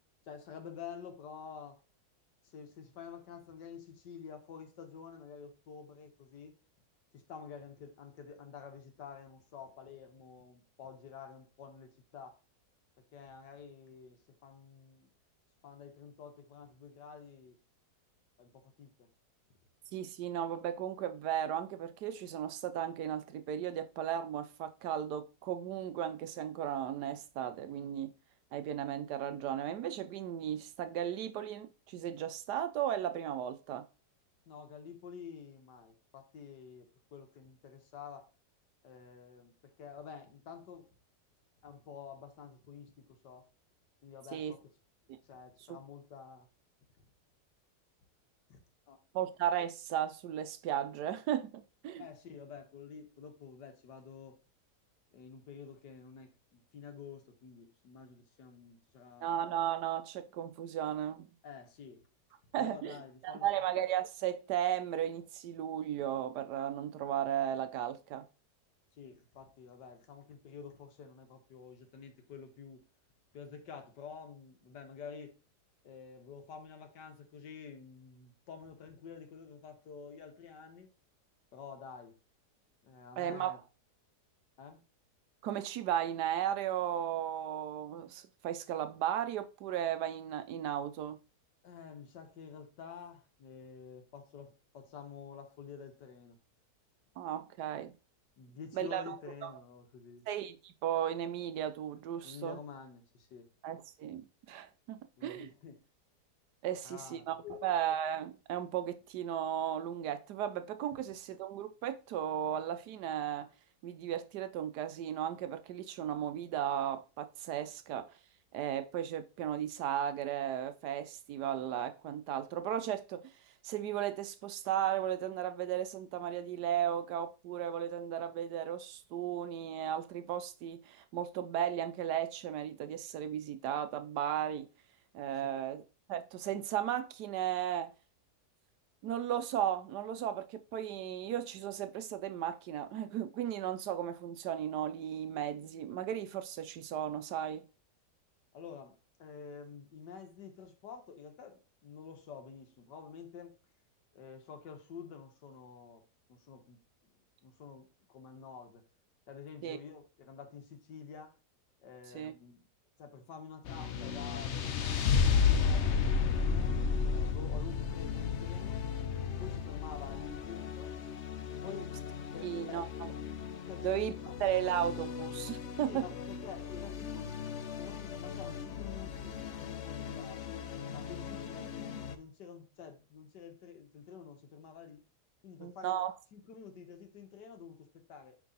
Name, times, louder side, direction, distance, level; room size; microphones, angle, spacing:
voice 1, 0.3-1.8 2.5-6.5 7.1-12.4 13.1-15.1 15.6-17.6 18.4-19.1 34.5-38.3 38.8-40.9 41.6-43.5 44.0-44.6 45.2-46.5 48.5-48.6 48.9-49.0 52.0-54.4 55.1-59.4 61.4-62.0 62.5-63.5 69.0-72.8 73.3-75.4 75.8-80.9 81.5-82.2 82.8-83.6 84.6-84.8 91.6-96.4 98.4-100.3 102.2-103.5 105.2-105.8 106.8-107.7 148.5-153.5 154.1-156.0 156.3-156.8 157.4-158.8 159.3-161.3 161.8-162.7 163.0-166.7 167.1-168.9 169.4-170.9 171.6-172.0 172.3-172.8 173.7-173.9 174.2-174.3 175.8-180.5 180.9-185.0 185.4-186.0 186.3-188.4, left 6 dB, 85° left, 1.8 m, -49 dB
voice 2, 19.9-28.1 28.5-33.9 44.3-44.5 45.7-45.8 49.1-52.0 59.2-61.3 62.5-63.0 63.2-68.3 83.2-83.6 85.4-91.2 97.2-97.9 98.7-99.2 99.4-99.5 100.3-102.6 103.6-105.5 106.6-107.3 107.6-113.5 113.8-118.1 118.5-123.3 123.6-134.7 135.1-135.8 136.1-137.9 139.0-147.6 159.6-159.8 162.1-162.3 172.4-173.1 173.8-174.1 174.4-176.1 185.6-186.1, right 10 dB, 75° right, 1.2 m, -35 dB
sound 1, 163.6-182.2, left 6 dB, 60° left, 0.7 m, -34 dB
9.3 x 3.4 x 3.9 m
omnidirectional pair, 1.8 m